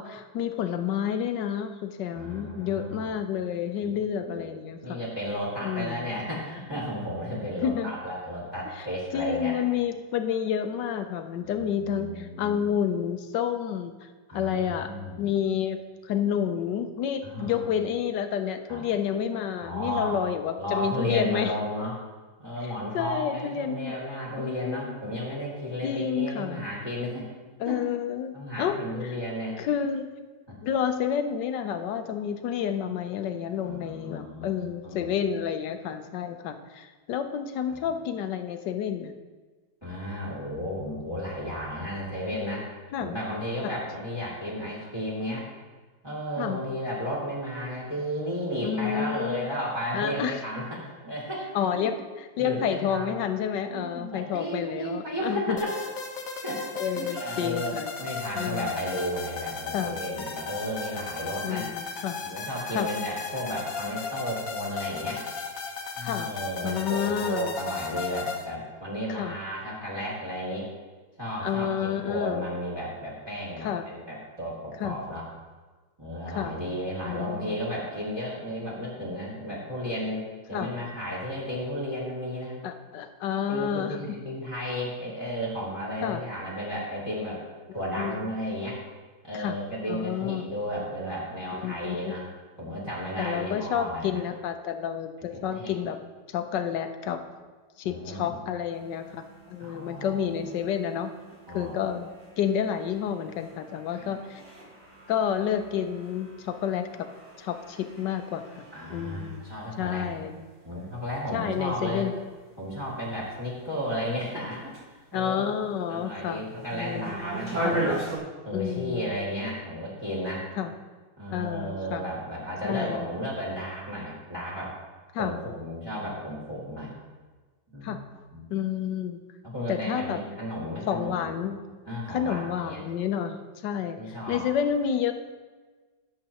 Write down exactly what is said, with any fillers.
มีผลไม้ด้วยนะคุณแชมป์เยอะมากเลยให้เลือกอะไรอย่างเงี้ยค่ะนี่จะเป็นโลตัอืม สได้แล้วเนี่ยของผมจะเป็นโลตัสแล้วโลตัสเฟสจริงอะไรเงี้ยมันมีมันมีเยอะมากค่ะมันจะมีทั้งองุ่นส้มอ๋อะไรอ่ะอมีขนุนนี่อ๋อยกเว้นไอ้นี่แล้วตอนเนี้ยทุเรียนยังไม่มาอ๋อนี่เรารออยู่ว่าจะมีรอทุเรียนทุเรียนไหม มาลงเนาะเออหมอน ใช่ทองเนี่ยทุเรียนช่วงนี้หน้าทุเรียนเนาะผมยังไม่ได้กินเลยจริงปีนี้ต้อค่ะงหากินเลย เออ ต้องหาเอ้ากินทุเรียนเนี่ยคือรอเซเว่นนี่แหละค่ะว่าจะมีทุเรียนมาไหมอะไรเงี้ยลงในแบบเออเซเว่นอะไรเงี้ยค่ะใช่ค่ะแล้วคุณแชมป์ชอบกินอะไรในเซเว่นน่ะอ่าโอ้โหผมโหหลายอย่างเลยนะในเซเว่นนะผค่ะมแบบบางทีก็แบบบางค่ะทีอยากกินไอศครีมเงี้ยเออบางทีค่ะแบบรถไม่มาเนี่ยตีนี่หนีอืบไปแล้วเลยแล้วมออกไปอ่ะ เรียกไม่ทัน อ๋อเรียก เรีหยุยกไผ่ดไม่ทันทองไม่ทันใช่ไหมเออไผ่ทองไปตีแล้ว ไปอยู่ เออเออจริงค่ะไม่ทันเออก็แบบไปดูในแบบในเซเว่นค่ะเออมีหลายรสนะอืมค่ะผมก็ชอบกินค่ะเป็นแบบพวกแบบคอนเนตโต้โคนอะไรอย่างเงี้ยเออค่ะอ่าโอ้โหอร่อยดีแบบแบบวานิลลาค่ะช็อกโกแลตอะไรอย่างงี้ชอบอ่ชอบกินโคานมันมีแบบแบบแป้งมันเป็นค่ะแบบตัวกรอบๆค่ะเนาะเอออร่อยค่ะดีมีหลาอืมยรสบางทีก็แบบกินเยอะนี่แบบนึกถึงนะแบบทุเรียนเห็นมันมาค่ะขายที่ไอติมทุเรียนมันมีนะ อ่าอ่าไอติมไอติมไอติมไทยไอเออของอะไรสักอย่างค่ะเป็นแบบไอติมแบบถั่วอืมดำอะไรอย่างเงี้ยเออค่ะกระติอ๋อมกะทิดูแบบเป็นแบบแนวอืไทยนะม ผมก็จำไม่ได้แต่เรายี่ห้อก็ชอบอะไรนะกินนะคะแต่เราจะชอบกินแบบช็อกโกแลตกับชิอืปช็อกอะไรมอย่างเงี้ยค่ะเอออ๋อมันก็มีในเซเว่นนะเนาะอ๋อคือก็กินได้หลายยี่ห้อเหมือนกันค่ะแต่ว่าก็ก็เลือกกินช็อกโกแลตกับช็อกชิปมากกว่าค่ะอ่าอืมชอบช็อกโกใช่แลตอืมช็อกโกแลตผมใช่ไม่ชอบเลยในเซเว่นผมชอบเป็นแบบสนิกเกอร์อะไรเงี้ยเอออ๋ออร่อยค่ะช็อกโกอืมแลตบาร์ไม่ชอบแบบเฮออืร์ชี่อะไรมเงี้ยผมก็กินนะ ค่ะเอออ่าค่ะแบบแบบอาจจะใช่เลือกแบบผมเลือกแบบดาร์กหน่อยดาร์กแบบขมขค่ะมชอบแบบขมขมหน่อยอืมค่ะอืม แล้วคุณกแต่ระแตแบบมีถ้าแบบขนมไหมขนมของหวานอ่าของหวาขนมหวานนอะไรเงี้ยนเนี่ยเนาะใช่ที่ชอบในเซเว่นก็มีเยอะ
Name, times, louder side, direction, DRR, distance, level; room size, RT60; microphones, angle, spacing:
voice 1, 0.0-5.0 5.6-6.1 7.6-7.9 8.8-8.9 9.1-13.9 14.3-14.9 15.2-21.5 22.6-23.9 24.4-25.0 25.8-26.7 27.6-28.7 29.0-29.2 29.6-30.1 30.6-39.1 42.9-43.1 46.4-46.6 48.6-49.6 49.9-50.4 51.5-51.9 52.2-55.6 56.8-57.9 58.4-58.7 59.7-60.3 61.4-62.2 62.7-62.9 66.0-66.3 66.6-67.6 69.2-69.4 71.4-72.5 73.6-73.8 74.8-75.0 76.3-76.6 77.0-77.5 80.5-80.7 82.6-84.2 86.0-86.2 88.0-88.1 89.3-89.6 89.9-90.4 91.5-92.3 93.2-96.0 96.3-97.2 97.8-101.1 101.5-102.1 102.4-104.4 105.1-107.1 107.4-109.4 109.8-110.4 111.3-112.1 115.1-117.2 117.6-117.8 118.5-119.2 120.6-120.7 121.3-122.0 122.6-123.1 125.1-125.3 127.8-128.0 128.5-129.2 129.7-130.2 130.9-131.6 132.1-135.1, left 8 dB, 75° left, 8 dB, 1.4 m, -30 dB
voice 2, 2.1-3.1 3.8-4.0 4.3-4.6 4.8-9.6 11.5-12.7 14.3-15.3 17.2-17.6 18.7-18.8 19.6-20.2 20.6-22.0 22.4-27.3 27.7-27.8 28.3-29.6 30.5-30.6 33.6-35.1 37.7-37.9 39.8-42.7 43.0-45.5 46.0-51.9 52.4-53.2 53.7-55.8 56.4-61.7 62.2-65.2 66.0-70.7 71.2-75.3 76.0-82.6 83.5-87.4 87.7-88.8 89.2-92.3 92.6-94.2 95.2-95.8 97.8-98.4 99.6-100.7 101.5-101.7 103.9-104.1 108.7-110.1 110.6-112.1 112.6-115.4 115.9-118.0 118.4-120.5 121.2-124.7 125.2-126.9 127.7-128.5 129.4-131.4 131.9-132.8 134.0-134.4, equal, 15° right, -6 dB, 2.4 m, -33 dB
sound 1, 55.6-68.4, left 5 dB, 50° left, 1.3 m, -36 dB
sound 2, 98.7-118.2, right 1 dB, 65° right, 2.9 m, -40 dB
17.5 x 7.4 x 3.0 m, 1.4 s
omnidirectional pair, 2.0 m